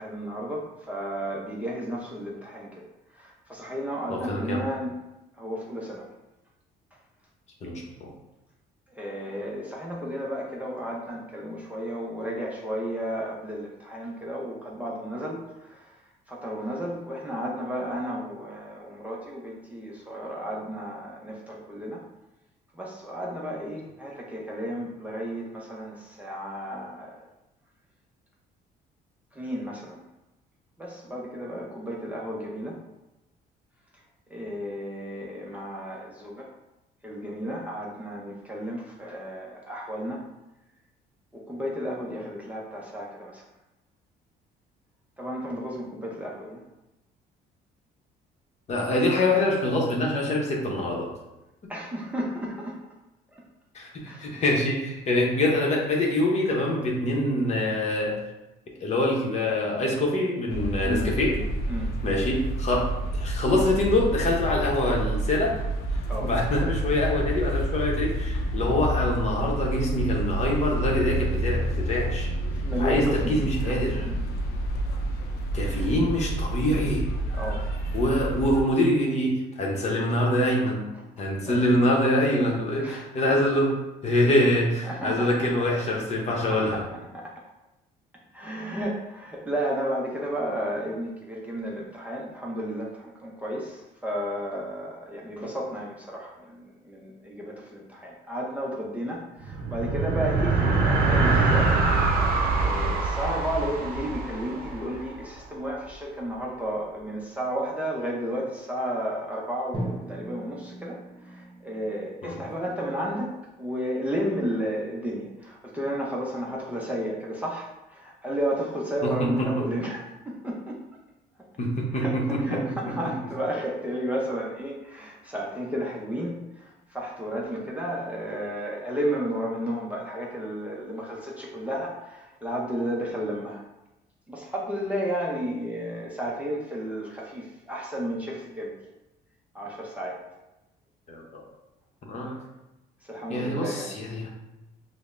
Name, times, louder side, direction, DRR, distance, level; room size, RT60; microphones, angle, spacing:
voice 1, 0.0-2.8 3.1-4.9 5.4-6.1 9.0-16.0 16.3-22.0 22.7-27.2 29.3-30.0 30.8-32.8 34.3-36.5 37.0-40.2 41.3-43.4 45.2-46.6 51.7-52.8 53.3-53.4 54.1-54.3 60.8-61.1 61.7-61.9 66.1-66.3 72.6-73.8 74.1-74.4 75.6-75.9 77.3-77.6 81.2-81.7 82.8-83.1 84.8-85.4 86.3-86.8 87.1-87.3 88.3-101.8 102.6-113.3 113.6-120.8 122.0-133.6 134.3-138.7 139.5-140.2 143.0-143.9, equal, 10° right, -3 dB, 0.6 m, -33 dB
voice 2, 4.1-4.6 7.6-8.1 48.7-51.1 53.7-58.2 58.8-61.3 62.0-62.9 63.2-65.6 66.2-72.3 72.8-74.1 75.5-77.0 77.9-80.8 81.2-83.8 84.0-86.8 112.2-112.4 119.0-119.7 121.6-123.1 141.1-141.4 142.1-142.4 143.3-144.3, left 1 dB, 40° left, -1 dB, 0.8 m, -25 dB
sound 1, 60.5-78.6, right 1 dB, 75° left, 0.5 m, -29 dB
Aeroplane White Noise, 99.4-105.1, right 3 dB, 60° right, 0.6 m, -24 dB
Drum, 109.7-113.7, right 1 dB, 30° right, 1.2 m, -39 dB
5.1 x 2.1 x 2.5 m, 0.98 s
cardioid pair, 110°, 17 cm